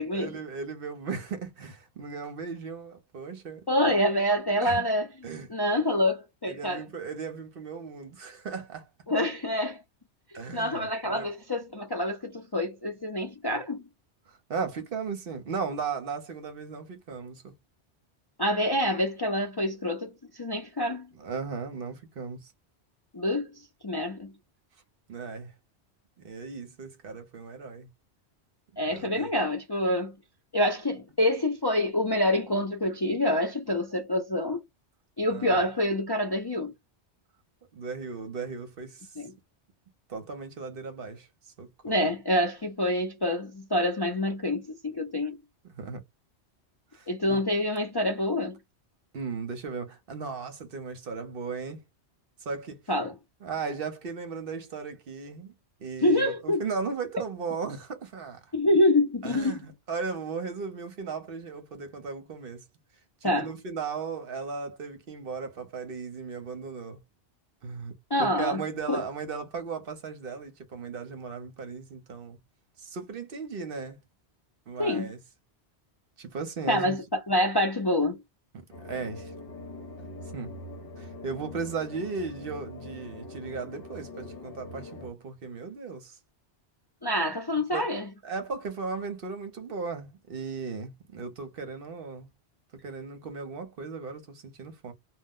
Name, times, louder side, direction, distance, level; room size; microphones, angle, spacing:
voice 1, 0.0-3.9 4.6-4.8 5.2-5.8 6.5-8.9 10.3-10.8 11.0-11.3 14.3-17.5 21.2-22.5 25.1-25.5 26.2-27.9 28.9-29.3 35.3-35.5 37.7-39.1 40.1-41.3 41.6-42.0 45.8-46.0 46.9-47.4 49.1-51.8 52.4-52.8 53.4-55.5 55.8-58.4 59.2-62.6 63.2-67.0 67.6-67.9 68.2-72.4 72.8-74.0 74.7-75.2 76.2-77.0 78.8-79.3 80.3-80.5 81.0-86.2 87.7-88.0 88.2-92.3 92.7-94.9, right 5 dB, 60° right, 0.9 m, -36 dB
voice 2, 3.7-5.1 5.5-6.8 9.1-9.8 10.5-13.8 18.4-21.1 23.1-24.3 28.8-30.1 30.5-34.6 35.2-36.7 39.2-39.3 41.8-45.4 47.1-48.6 52.9-53.1 56.0-56.6 58.5-59.7 63.2-63.5 68.1-68.6 68.9-69.0 74.8-75.1 76.7-78.2 87.0-88.1, left 1 dB, 35° left, 0.4 m, -26 dB
sound 1, 78.7-85.1, left 2 dB, 55° left, 0.9 m, -43 dB
2.3 x 2.1 x 3.6 m
omnidirectional pair, 1.1 m